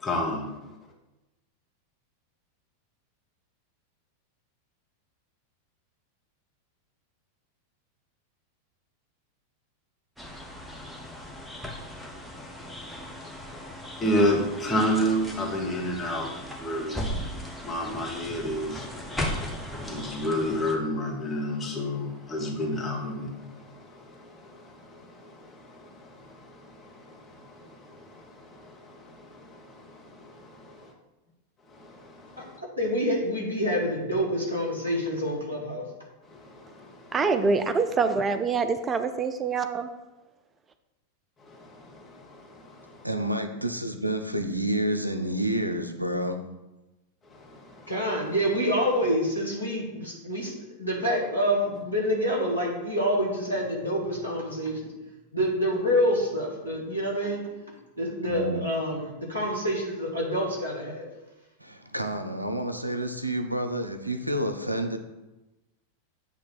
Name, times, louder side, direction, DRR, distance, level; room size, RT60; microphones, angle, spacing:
voice 1, 0.0-0.5 13.5-13.6 14.0-17.1 17.6-18.9 19.1-19.3 19.8-29.8 30.7-30.9 31.7-32.6 36.3-37.1 41.5-43.0 47.3-47.9, equal, 15° left, -2 dB, 1.5 m, -31 dB
sound 1, 10.2-20.8, left 1 dB, ahead, 1.0 m, -37 dB
voice 2, 32.8-35.9 47.9-50.5 50.8-54.9 55.3-57.4 58.0-61.1, equal, 90° left, -3 dB, 1.7 m, -27 dB
voice 3, 37.1-39.9, right 4 dB, 20° right, 10 dB, 0.4 m, -25 dB
voice 4, 43.0-46.4 58.3-58.7 61.6-65.0, right 1 dB, 90° right, 7 dB, 0.6 m, -29 dB
8.1 x 3.0 x 5.9 m, 1.0 s
figure-of-eight pair, 90°, 0 cm